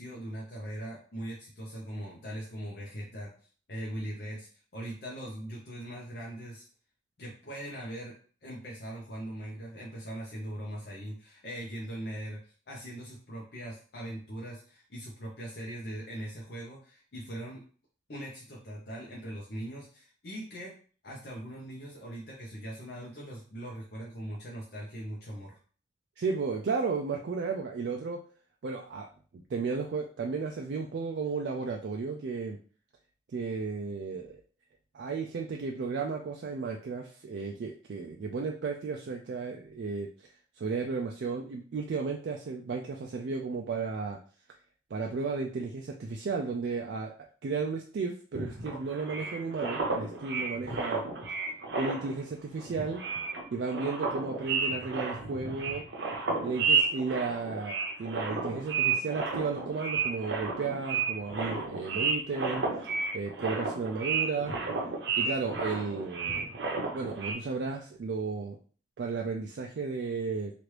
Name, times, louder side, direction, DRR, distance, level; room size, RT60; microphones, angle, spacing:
voice 1, 0.0-3.3 3.7-6.7 7.2-8.1 8.4-17.6 18.1-20.7 21.0-25.6, right 1 dB, 60° left, -4 dB, 0.7 m, -40 dB
voice 2, 26.2-28.2 28.6-29.1 29.3-32.6 33.3-34.4 34.9-40.3 40.6-44.2 44.9-47.1 47.4-51.0 51.8-53.0 53.5-55.8 56.4-62.7 63.1-64.5 65.2-66.5 66.9-68.6 69.0-70.5, right 4 dB, 70° right, 1 dB, 0.3 m, -34 dB
sound 1, 48.3-52.3 52.6-67.3, right 4 dB, 90° right, 0.7 m, -32 dB
3.0 x 2.5 x 3.1 m, 0.41 s
head